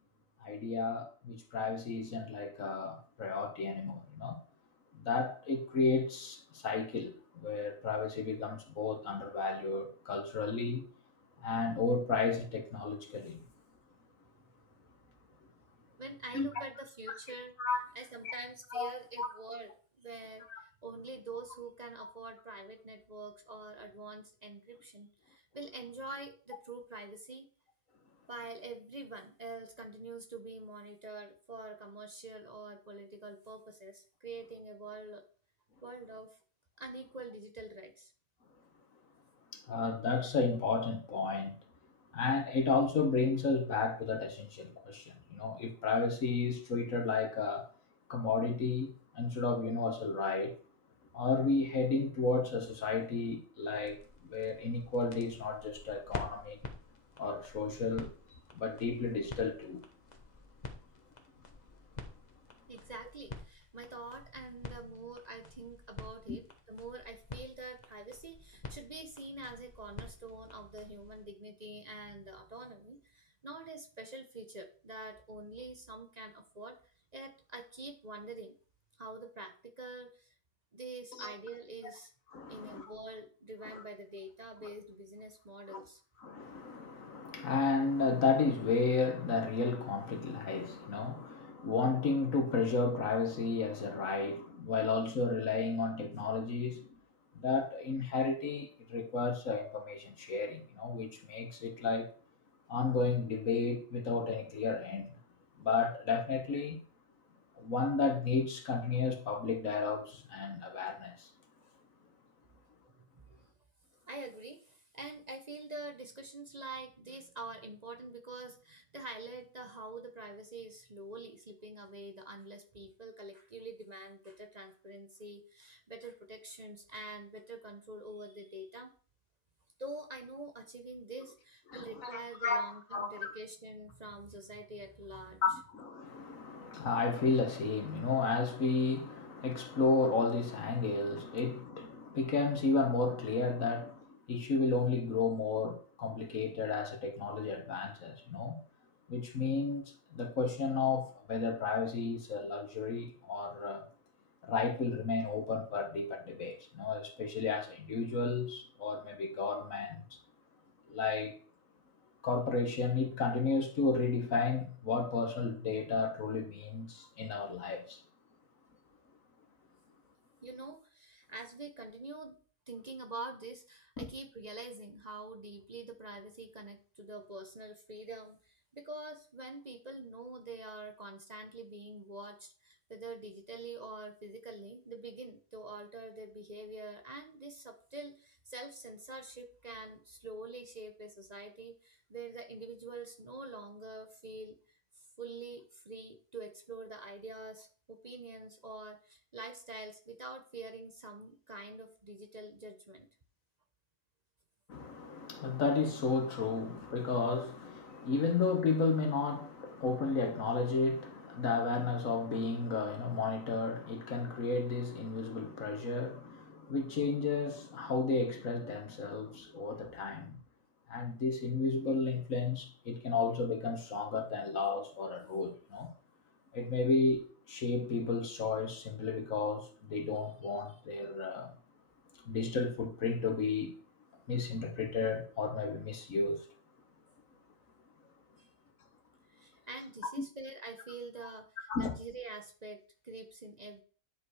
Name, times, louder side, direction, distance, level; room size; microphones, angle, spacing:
voice 1, 0.4-4.4 4.9-10.9 11.4-13.4 16.3-16.5 17.6-17.8 18.2-18.3 18.7-18.9 19.2-19.3 20.5-20.6 22.0-22.1 39.5-41.5 42.1-47.7 48.1-50.5 51.1-54.0 54.3-56.6 57.2-58.1 58.5-59.8 66.3-66.4 81.2-81.3 82.3-82.9 83.6-83.8 85.7-85.8 86.2-96.9 97.3-102.1 102.7-105.1 105.6-106.8 107.6-111.3 131.7-133.3 135.4-148.6 149.1-149.8 150.1-153.9 154.4-160.0 160.9-161.4 162.2-168.0 174.0-174.1 204.7-220.4 220.9-225.9 226.5-231.5 232.2-233.7 234.3-236.4 241.7-241.9, left 4 dB, 70° left, 1.6 m, -33 dB
voice 2, 16.0-17.5 17.9-19.7 20.0-27.5 28.3-35.2 35.8-36.4 36.8-38.1 62.7-76.8 77.1-78.5 79.0-80.3 80.7-82.1 82.5-86.0 113.0-113.3 114.1-128.9 129.8-135.4 170.4-172.4 172.7-194.8 195.2-203.1 238.4-238.5 239.3-241.5 241.8-243.8, right 2 dB, 30° right, 1.1 m, -46 dB
sound 1, 53.7-71.2, left 3 dB, 35° left, 1.3 m, -49 dB
10.0 x 5.0 x 4.9 m
omnidirectional pair, 1.4 m